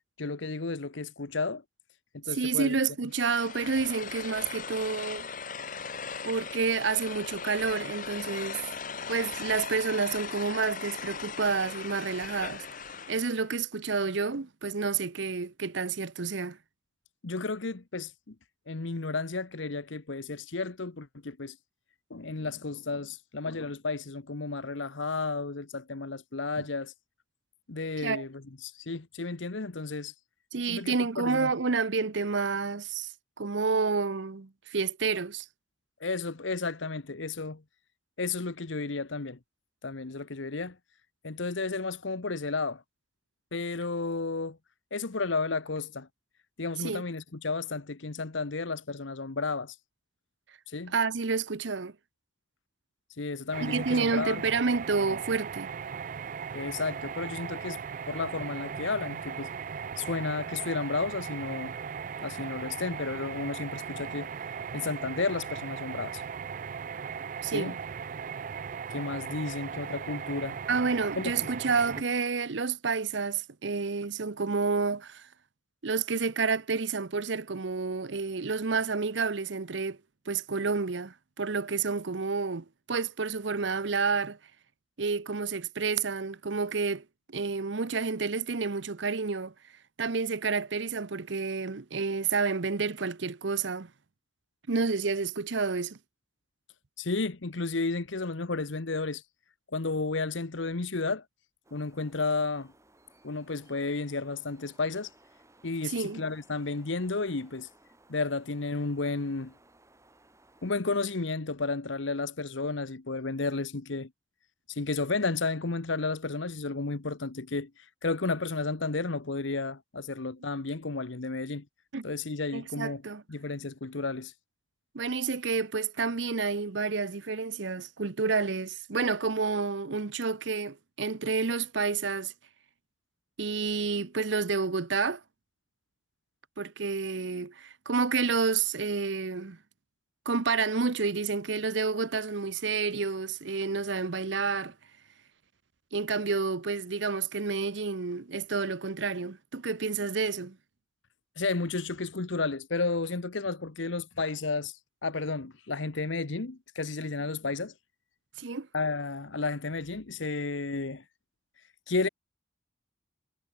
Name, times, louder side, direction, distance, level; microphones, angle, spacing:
voice 1, 0.2-1.6 2.1-2.7 17.2-18.3 18.7-21.6 22.1-26.9 27.7-28.3 28.6-30.1 30.7-31.5 36.0-37.6 38.2-39.4 39.8-40.8 41.2-42.8 43.5-44.6 44.9-46.1 46.6-49.8 50.7-50.9 53.2-54.4 56.5-57.8 58.1-59.5 60.0-61.7 62.2-64.3 64.7-66.2 67.5-67.8 68.9-70.6 71.2-71.5 97.0-99.2 99.7-101.2 101.7-102.7 103.2-105.1 105.6-107.7 108.1-109.5 110.6-114.1 114.7-121.6 122.0-123.0 123.3-124.3 151.4-157.7 158.7-161.0 161.9-162.1, left 3 dB, 80° left, 1.1 m, -32 dB
voice 2, 2.3-5.3 6.2-8.6 9.1-12.6 13.1-16.6 28.0-28.2 30.5-33.1 33.4-35.5 46.8-47.0 50.9-51.9 53.6-55.7 67.4-67.8 70.7-75.3 75.8-80.0 80.3-84.4 85.0-89.5 90.0-93.9 94.7-96.0 105.8-106.2 121.9-122.0 122.5-123.2 124.9-132.3 133.4-135.2 136.6-139.6 140.3-144.7 145.9-150.6 158.4-158.7, right 4 dB, 70° right, 0.8 m, -29 dB
sound 1, 3.1-13.4, left 6 dB, 45° left, 1.6 m, -39 dB
sound 2, 53.5-72.0, right 6 dB, 45° right, 0.4 m, -38 dB
sound 3, 101.6-110.8, right 2 dB, 15° right, 5.0 m, -61 dB
head